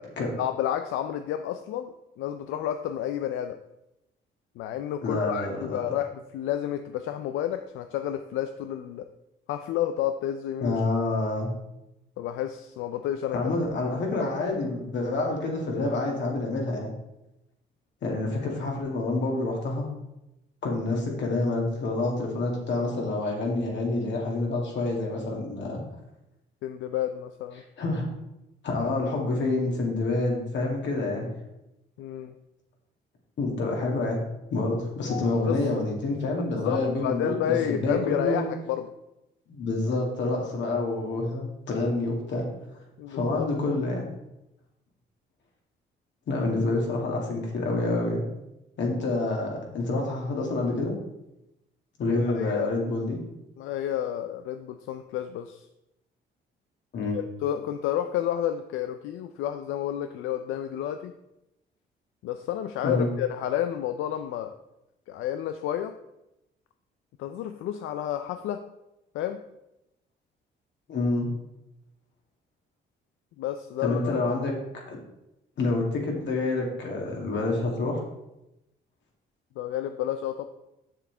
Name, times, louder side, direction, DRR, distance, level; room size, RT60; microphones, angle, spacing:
voice 1, 0.4-3.6 4.6-9.1 9.5-10.8 12.2-13.5 26.6-27.6 32.0-32.4 35.1-35.6 36.6-38.9 43.0-43.8 52.1-52.7 53.6-55.7 57.1-61.1 62.2-64.5 65.1-65.9 67.2-68.6 69.1-69.4 73.4-74.2 79.6-80.5, left 11 dB, 85° left, 8 dB, 0.5 m, -30 dB
voice 2, 5.0-6.0 10.6-11.5 13.3-16.9 18.0-19.9 20.6-25.8 27.8-28.1 28.6-31.3 33.4-34.2 34.5-38.5 39.5-42.8 43.1-44.0 46.3-48.2 48.8-50.9 52.0-53.2 56.9-57.2 62.8-63.1 70.9-71.3 73.8-74.5 74.9-75.0 75.6-78.0, left 2 dB, 65° left, -1 dB, 2.3 m, -27 dB
7.1 x 7.1 x 3.4 m, 0.90 s
cardioid pair, 90°, 20 cm